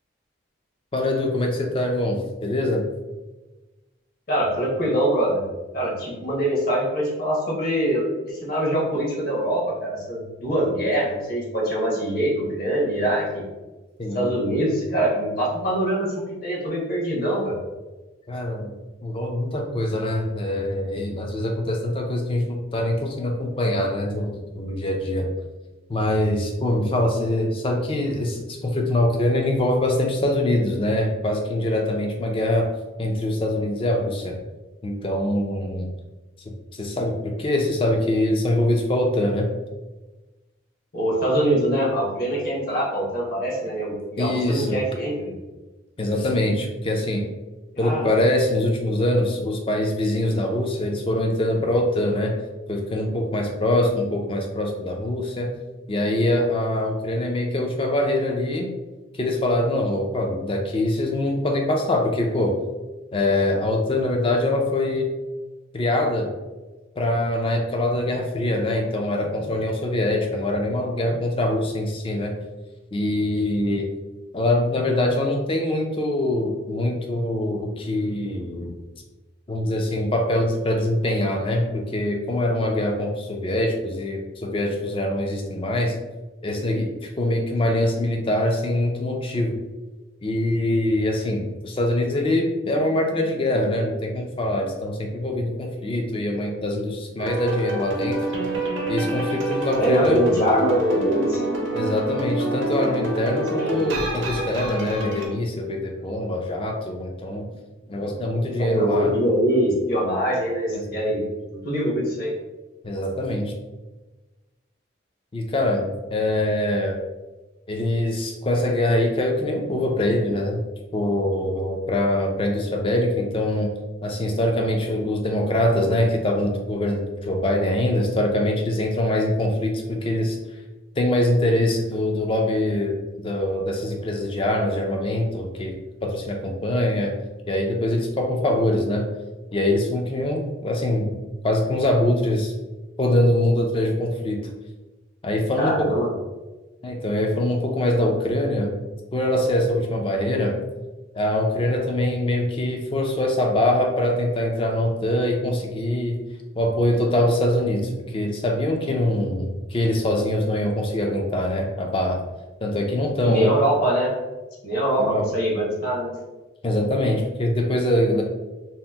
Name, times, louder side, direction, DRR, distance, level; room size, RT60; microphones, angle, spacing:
voice 1, 0.9-2.8 14.0-14.3 18.3-18.7 19.0-25.3 25.9-32.7 33.0-34.4 34.8-35.9 36.8-39.5 44.2-44.8 46.0-47.2 47.8-52.3 52.7-55.5 55.9-58.7 59.1-62.6 63.1-65.1 65.7-66.3 67.0-72.3 72.9-73.9 74.3-78.8 79.5-85.9 86.4-89.6 90.2-98.2 98.9-100.3 101.7-107.4 107.9-109.1 110.7-111.0 112.8-113.5 115.3-117.0 117.7-120.6 120.9-123.7 124.0-130.4 131.0-132.9 133.2-135.7 136.0-137.1 137.5-139.0 139.5-142.5 143.0-144.4 145.2-145.9 146.8-148.8 149.1-150.6 151.1-156.2 156.6-162.2 162.6-163.5 165.0-165.2 166.6-168.2, left 1 dB, 25° left, 2 dB, 0.4 m, -23 dB
voice 2, 4.3-5.4 5.7-8.1 8.4-13.4 14.1-16.1 16.4-17.6 40.9-45.4 47.8-48.1 99.8-101.4 103.6-103.8 107.9-111.2 111.5-112.3 145.6-146.1 163.2-164.1 164.6-166.1, right 1 dB, 50° left, -4 dB, 0.9 m, -23 dB
sound 1, 97.2-105.3, right 2 dB, 70° right, 0.7 m, -27 dB
2.8 x 2.0 x 3.4 m, 1.2 s
head